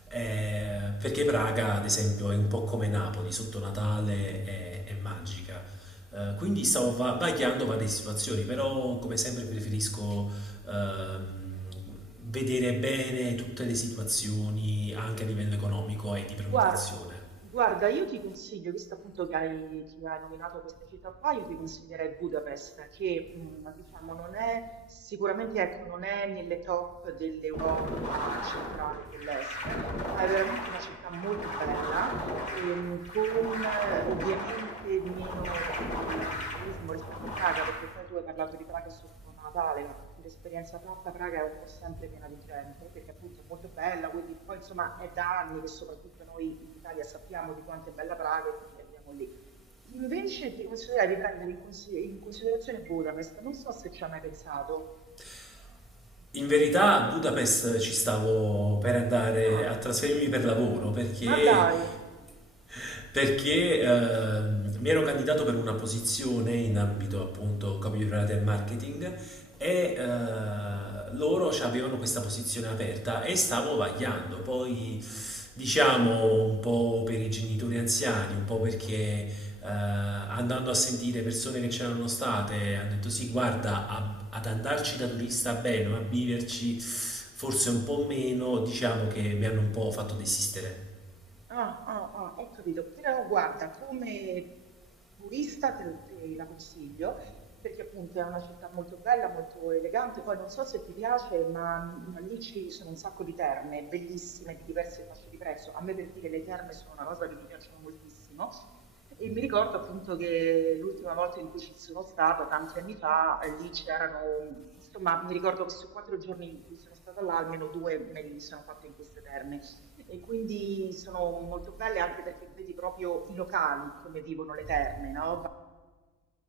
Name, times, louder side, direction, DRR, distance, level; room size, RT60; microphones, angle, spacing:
voice 1, 0.1-16.9 55.2-55.5 56.3-61.6 62.7-90.8, equal, ahead, 3 dB, 1.0 m, -29 dB
voice 2, 16.5-17.0 17.4-20.7 21.0-37.0 37.4-39.0 39.2-40.0 40.2-46.0 46.3-49.3 49.9-54.8 59.4-59.7 61.2-62.0 91.5-94.4 95.2-97.3 97.6-108.6 109.2-114.7 114.9-118.9 119.2-119.8 120.1-125.5, right 8 dB, 35° right, 11 dB, 0.4 m, -33 dB
sound 1, 27.5-37.7, equal, 25° left, 1.8 m, -35 dB
11.0 x 4.9 x 3.2 m, 1.3 s
cardioid pair, 90°, 30 cm